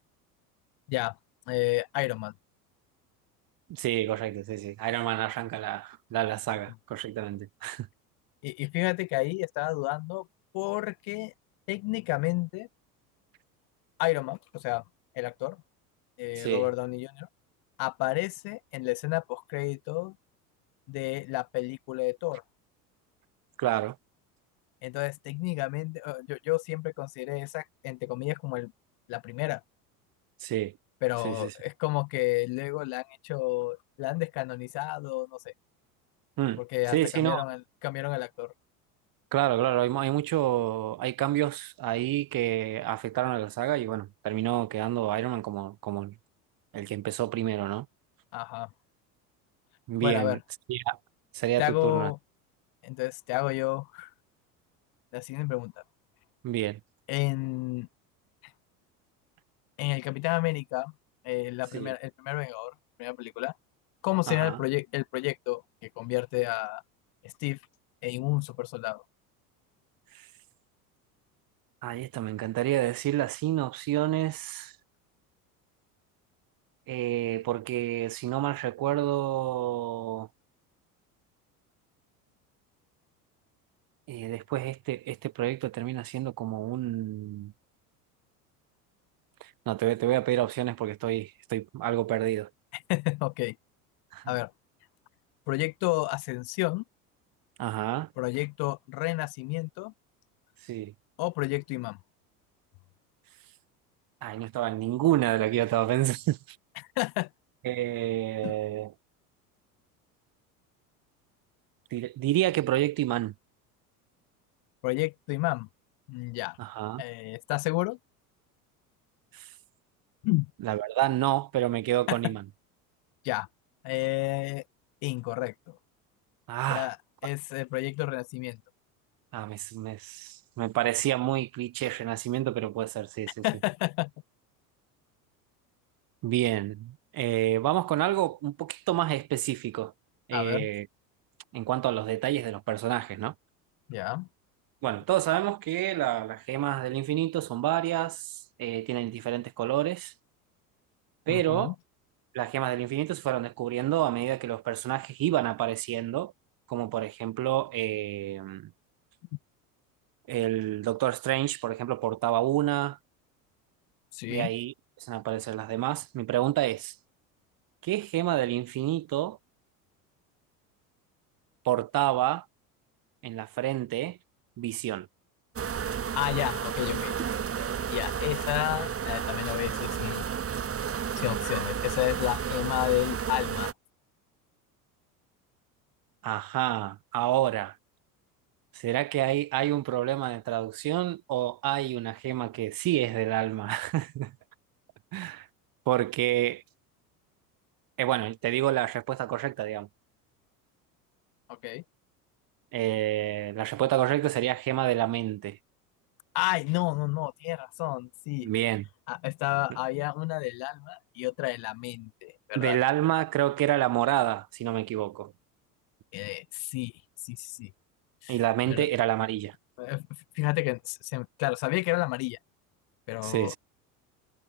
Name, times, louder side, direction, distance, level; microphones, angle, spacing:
voice 1, 1.5-2.3 8.4-10.3 10.5-11.3 11.7-12.7 14.0-14.8 15.1-15.6 16.2-17.3 17.8-20.1 20.9-22.4 24.8-28.7 29.1-29.6 31.0-35.5 36.6-38.5 48.3-48.7 50.0-50.4 51.6-52.2 52.8-54.1 55.1-55.7 57.1-57.9 59.8-60.9 61.2-62.7 63.0-63.5 64.0-65.6 66.0-66.8 67.2-67.6 68.0-69.0 92.9-93.5 94.3-94.5 95.5-96.8 98.2-99.9 101.2-102.0 106.8-107.3 108.4-108.5 114.8-115.7 116.1-116.6 117.0-118.0 120.2-120.5 122.1-122.2 123.2-123.5 123.8-124.6 125.0-125.8 126.7-127.0 127.2-128.6 133.4-134.1 140.3-140.7 143.9-144.3 151.3-151.7 164.1-164.5 176.2-177.2 177.9-180.3 181.2-183.7 201.5-201.8 206.3-208.5 209.1-212.8 216.1-216.9 217.2-217.7 218.2-218.3 218.7-218.9 219.8-220.0 220.3-222.4 223.1-223.5, left 25 dB, 55° left, 0.9 m, -31 dB
voice 2, 3.7-7.9 16.4-16.6 23.6-24.0 30.4-30.7 31.2-31.5 36.4-36.6 36.9-37.4 39.3-46.1 46.7-47.9 49.9-50.4 50.7-51.0 51.3-52.1 56.4-56.8 61.7-61.9 64.3-64.6 71.8-74.7 76.9-80.3 84.1-87.5 89.4-92.5 94.1-94.3 97.6-98.1 100.7-100.9 104.2-106.4 107.6-108.9 111.9-113.3 116.6-117.0 119.3-119.5 120.6-122.4 126.5-126.9 129.3-133.5 136.2-139.9 140.3-140.9 141.5-143.3 144.8-150.1 151.3-151.7 152.3-156.3 156.7-158.7 160.3-163.0 164.3-164.7 165.0-166.9 167.8-169.4 171.6-172.4 173.2-174.2 174.6-175.1 186.2-187.8 188.7-194.3 195.1-195.5 195.9-196.6 198.0-199.9 202.7-205.6 208.4-208.9 212.5-215.3 218.3-219.5 223.2-223.6, right 14 dB, 45° right, 2.4 m, -28 dB
sound 1, 175.6-183.7, right 7 dB, 30° right, 2.9 m, -32 dB
hypercardioid pair, 80°, 46 cm